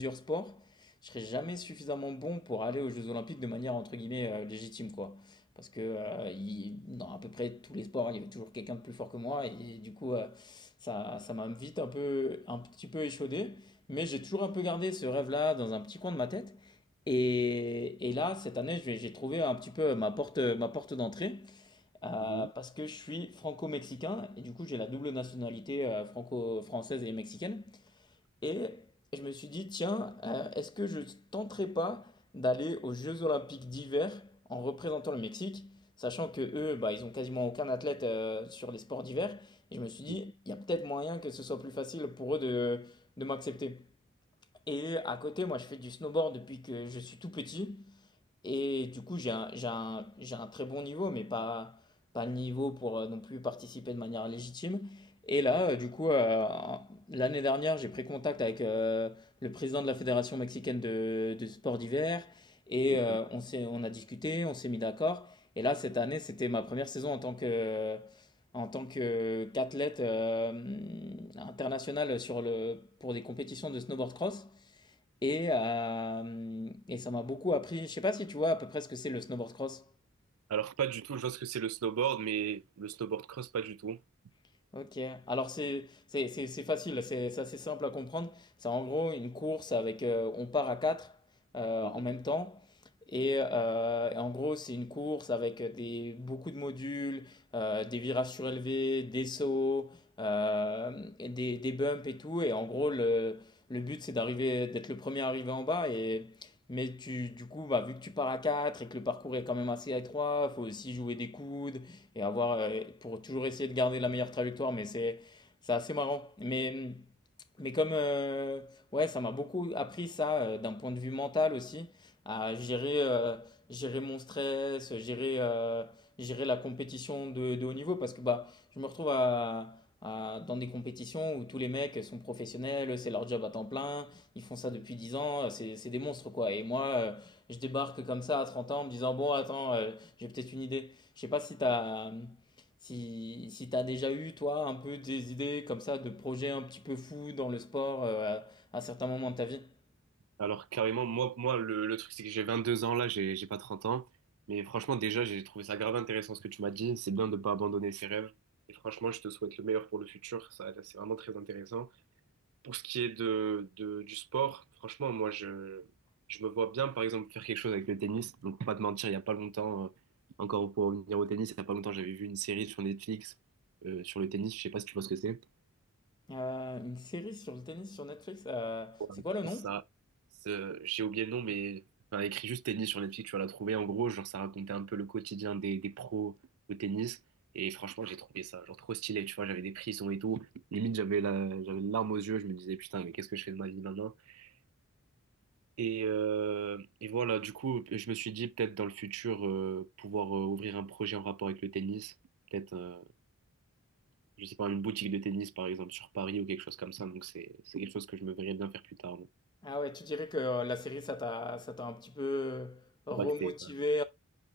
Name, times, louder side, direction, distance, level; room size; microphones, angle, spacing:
voice 1, 0.0-16.7 17.1-27.8 28.4-28.9 29.1-43.9 44.7-48.0 48.4-51.8 52.1-68.3 68.5-74.6 75.2-79.8 84.7-91.2 91.5-92.6 93.1-117.1 117.6-142.4 142.8-149.7 176.3-179.7 209.6-214.0, left 2 dB, 20° left, 0.6 m, -34 dB
voice 2, 80.5-84.0 91.8-91.9 150.4-154.1 154.5-158.3 158.7-161.9 162.6-165.9 166.3-169.9 170.4-173.3 173.8-175.4 179.1-179.2 179.6-179.8 180.4-181.8 182.1-186.4 186.7-187.2 187.5-194.5 195.8-202.1 202.5-203.1 204.4-209.3 213.1-213.5, right 7 dB, 90° right, 0.4 m, -35 dB
10.5 x 4.7 x 3.0 m
head